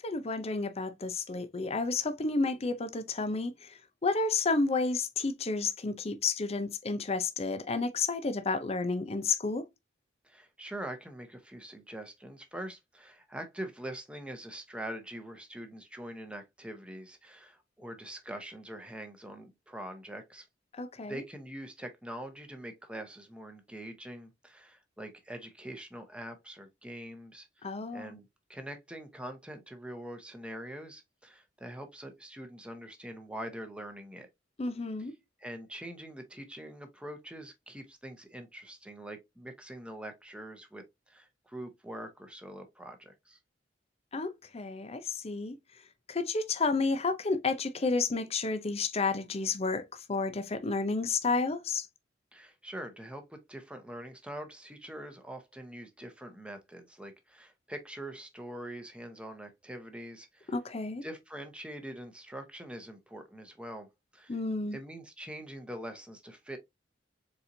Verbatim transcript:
Been wondering about this lately. I was hoping you might be able to tell me what are some ways teachers can keep students interested and excited about learning in school? Sure, I can make a few suggestions. First, active listening is a strategy where students join in activities or discussions or hangs on projects. They Okay. can use technology to make classes more engaging, like educational apps or games, Oh, and connecting content to real world scenarios that helps uh, students understand why they're learning it. mm-hmm. And changing the teaching approaches keeps things interesting, like mixing the lectures with group work or solo projects. Okay, I see. Could you tell me how can educators make sure these strategies work for different learning styles? Sure, to help with different learning styles, teachers often use different methods like pictures, stories, hands on activities. Okay. Differentiated instruction is important as well. Hmm. It means changing the lessons to fit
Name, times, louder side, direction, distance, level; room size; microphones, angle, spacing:
voice 1, 0.0-9.6 20.7-21.2 27.6-28.2 34.6-35.1 44.1-45.6 46.1-51.9 60.5-61.0 64.3-64.8, left 3 dB, 35° left, 0.6 m, -31 dB
voice 2, 10.2-20.5 21.0-34.3 35.4-43.4 52.3-60.5 61.0-64.4 64.7-66.6, right 1 dB, 5° right, 0.8 m, -44 dB
4.3 x 3.9 x 2.6 m
head